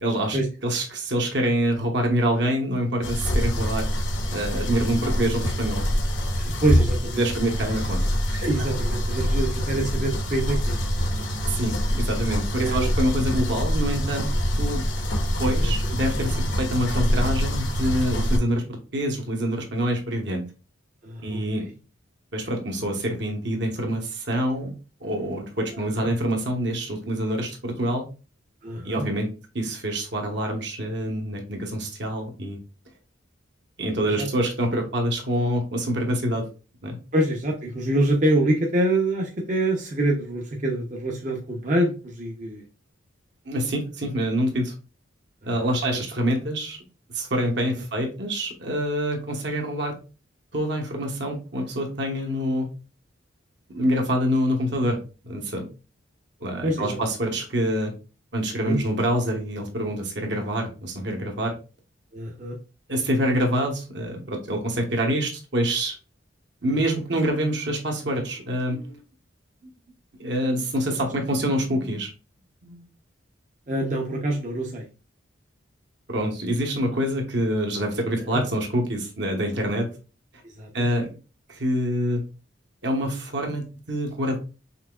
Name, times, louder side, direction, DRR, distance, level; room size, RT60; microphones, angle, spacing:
voice 1, 0.0-3.9 4.3-5.8 7.1-8.0 8.6-8.7 11.4-14.3 14.6-14.8 15.4-20.4 21.2-21.7 22.3-24.7 25.0-28.0 28.8-29.3 29.5-32.6 33.8-36.5 36.8-37.0 43.4-44.7 45.5-46.8 47.1-49.9 50.5-52.7 53.7-55.0 55.2-55.6 56.4-57.9 58.3-61.5 62.9-66.0 66.6-69.0 70.2-72.1 72.6-72.9 76.1-79.9 80.7-81.1 81.5-82.2 82.8-84.4, equal, 60° right, 2 dB, 1.2 m, -26 dB
sound 1, 3.0-18.4, equal, 70° left, 1.0 m, -25 dB
voice 2, 4.7-5.1 6.4-7.2 8.3-11.0 12.6-13.1 15.6-15.9 21.0-21.7 25.9-26.1 28.6-29.0 34.0-34.3 37.1-42.6 45.4-45.8 56.6-57.0 58.5-58.8 62.1-62.6 73.7-74.8 78.3-78.4 80.4-80.9, right 1 dB, 35° right, -1 dB, 0.7 m, -26 dB
5.7 x 3.4 x 2.3 m, 0.33 s
head